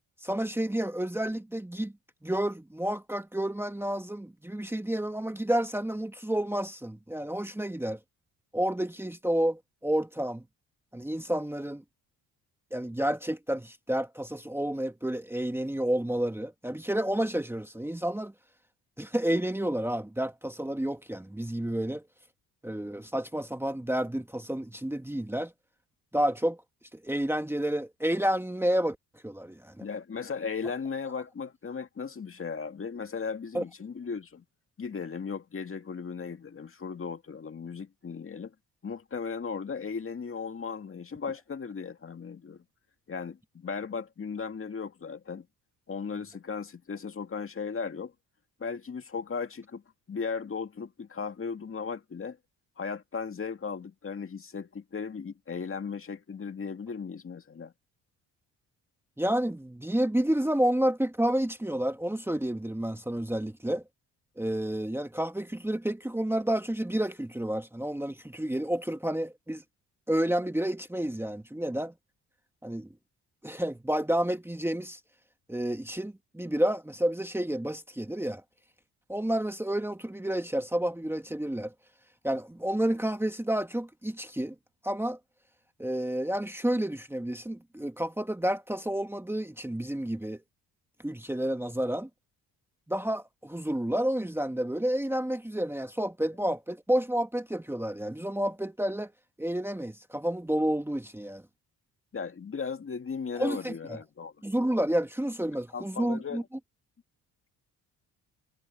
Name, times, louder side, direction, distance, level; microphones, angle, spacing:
voice 1, 0.2-1.9 2.2-8.0 8.5-10.4 10.9-11.8 12.7-18.3 19.0-22.0 22.6-25.5 26.1-26.6 26.9-29.0 29.2-29.9 33.5-33.6 59.2-63.8 64.4-69.6 70.1-71.9 72.6-72.9 73.4-75.0 75.5-78.4 79.1-81.7 82.2-84.6 84.8-85.2 85.8-90.4 91.0-92.1 92.9-99.1 99.4-101.4 103.4-104.0 104.4-106.4, right 1 dB, 5° right, 1.7 m, -30 dB
voice 2, 29.8-34.4 34.8-38.5 38.8-42.6 43.1-45.5 45.9-48.1 48.6-49.8 50.1-52.4 52.8-57.7 102.1-104.4 105.7-106.4, left 5 dB, 35° left, 2.2 m, -36 dB
cardioid pair, 85°, 38 cm